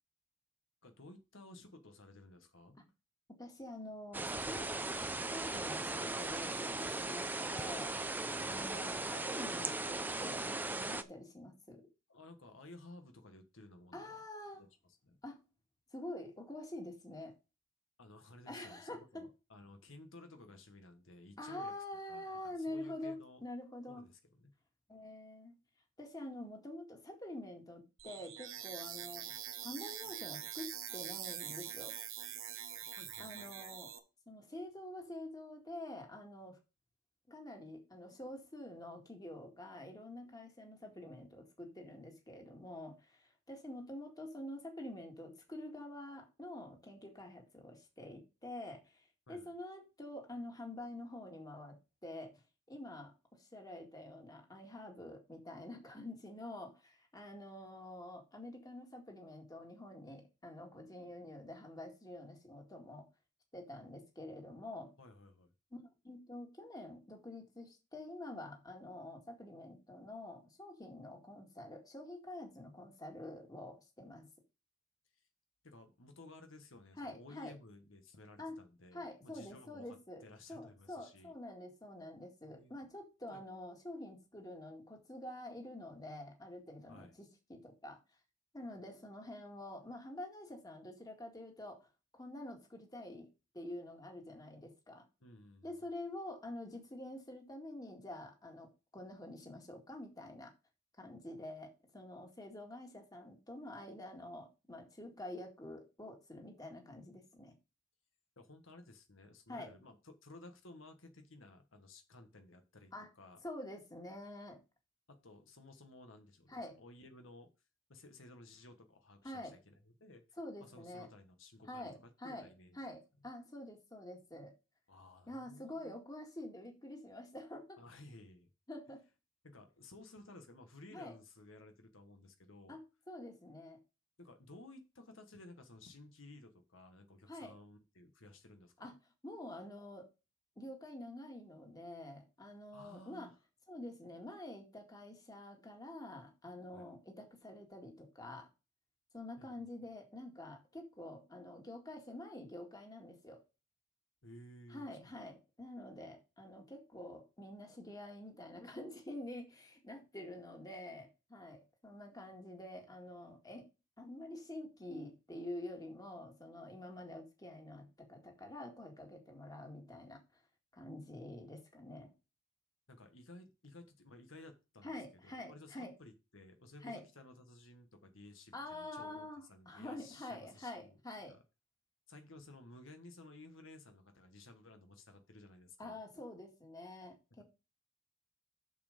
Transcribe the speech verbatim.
がどういったお仕事をされてるんですか？あ、私、あの、フリーランスで仕事をしてまして、あの、アプリの制作をしたりします。あ、なんか、アイハーブとかで売ってるようなもあのが、あしますね。あ、すごいお詳しいですね。あの、あれですよ。それこそ、あの、筋トレとかが趣味なんで、胃腸薬とか、なんかああ、なそういうるほど、系のなるほものでど。すけどね。えー、私、あの、もともとサプリメントって結構、あの、販売会社が作ってないんですよ。はいはいあはい。の、その製造は製造で、あの、かなりあの少数の企業がいろんな会社のサプリメントを作ってるんですけれども、私もともとそのサプリメントを作る側の研究開発をしていて、で、そはい。の後あの販売の方に回って、今おっしゃられたような iHerb みたいな感じの、あのアメリカのサプリメントを日本にあの個人輸入で販売するような仕事もしてたんですけれども、はいはいはい。まあ、えっと、去年独立して、今はあのサプリメントの商品のコンサル、商品開発のコンサルをしてます。てか、元があれですよね。その はい、はい。オーイーエム で詰められてあ、たんで、はい、まあ、そうです、事情がもそうです。う分かってらっしゃるとそう、思いますそう、そうし、なんです、そうなんです。まあ、ちょっとはい。あの商品作るのにコツがいるので、ある程度はい。の知識とか。なので、その辺を、まあ、販売会社さんはどちらかというと、こんなの作りたいっていうのがあるじゃないですか。うんうんうで、そん。れをあの実現するために、じゃあ、あの、こんな風にしましょうかみたいな感じで、その製造会社さんとの間の、まあ、仲介役をするみたいな感じですね。いや、本当あれですね。そのいわゆる、はい。まあ、ププロダクトマーケ的な、あの、し観点であったりとあ、か、そうですね。あと、そもそもなんでしょうね。その はい。オーイーエム のまあせ製造の事情とかを把握しなくちゃいはい。けないので、そうでまあ、その、そのあたすね。りの申告があるとはい。かっていうようはい。なイメージはい。なんですかね。あ、そうです、そうです。ああ、ないやー、すごいるほど。お詳しいんでびっくりしました。あ、いえいえ。なんか、そうするとあれですけど、まあ、フリーランはい。スでやられてるとは思うんですけど、あ、そうですね。なんか、どういった形で、なんかその新規リードとか、なんかお客さはい。んっていう増やしてるんですか？あ、もうあの、業界長いので、あの、まあ、あそうですね、前いた会社から、ああー、はい。の、委託されたりとか、そんなうんうん。感じで、なんか結構、あの、業界、狭い業界なんですよ。ええ、はい、そう。はい。なので、あの、結構みんな知り合いみたいな感じになってるので、はい、そんな感じで、あの、え、あんまり新規っていうよりも、その今までお付き合いのあった方から声かけてもらうみたいな感じですかね。なんか意外、意外とって、まあ、意外だったんではい、すけど、はい、割とサはい、プリって、まあそれこそはい。北の達人とか ディーエーシー みたいな超大手ああ、さんいらっはい、はい、しゃいますはい、し、はい。なんか最近はその無限にそのインフルエンサーの方が自社ブランド持ちたがってるじゃないですか。ああ、そうですね。なんかけ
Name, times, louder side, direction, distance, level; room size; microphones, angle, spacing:
voice 1, 0.8-2.8 8.3-8.6 12.1-14.2 14.6-14.7 15.0-15.2 18.0-21.7 22.1-23.4 23.9-24.5 32.8-33.5 49.3-49.5 65.0-65.5 75.2-75.3 75.6-80.0 80.2-81.3 82.5-82.7 83.3-83.4 86.9-87.1 95.2-95.7 108.4-113.4 115.1-117.5 117.9-120.2 120.6-121.9 122.2-122.8 124.9-126.0 127.8-128.5 129.4-132.8 134.2-138.9 142.7-143.3 146.7-147.0 149.4-149.7 154.2-154.9 172.9-175.0 175.2-181.0 181.3-181.4 182.1-186.0, left 2 dB, 80° left, 1.5 m, -56 dB
voice 2, 3.4-5.0 5.3-8.0 8.5-11.9 13.9-14.6 15.2-15.5 15.9-17.3 18.5-19.3 21.4-24.0 24.9-25.6 26.0-29.3 29.6-31.9 33.2-33.9 34.3-36.6 37.3-52.4 52.7-63.1 63.5-64.9 65.7-74.3 77.0-77.5 78.4-78.6 78.9-80.2 80.5-88.0 88.5-91.9 92.1-95.0 95.6-100.5 101.0-107.5 109.5-109.7 112.9-113.1 113.4-114.6 116.5-116.8 119.2-119.6 120.4-121.1 121.7-122.5 122.8-124.5 125.3-127.8 128.7-129.0 130.9-131.1 132.7-133.8 137.3-137.6 138.8-138.9 139.2-140.0 140.6-143.3 143.7-148.5 149.1-153.4 154.7-163.7 164.0-170.2 170.7-172.1 174.8-175.9 176.8-177.0 178.5-181.3 185.8-187.4, left 1 dB, 20° left, 2.0 m, -47 dB
sound 1, 4.1-11.0, right 2 dB, 10° right, 0.5 m, -38 dB
sound 2, 28.0-34.0, right 10 dB, 80° right, 1.3 m, -44 dB
7.2 x 6.5 x 5.2 m
head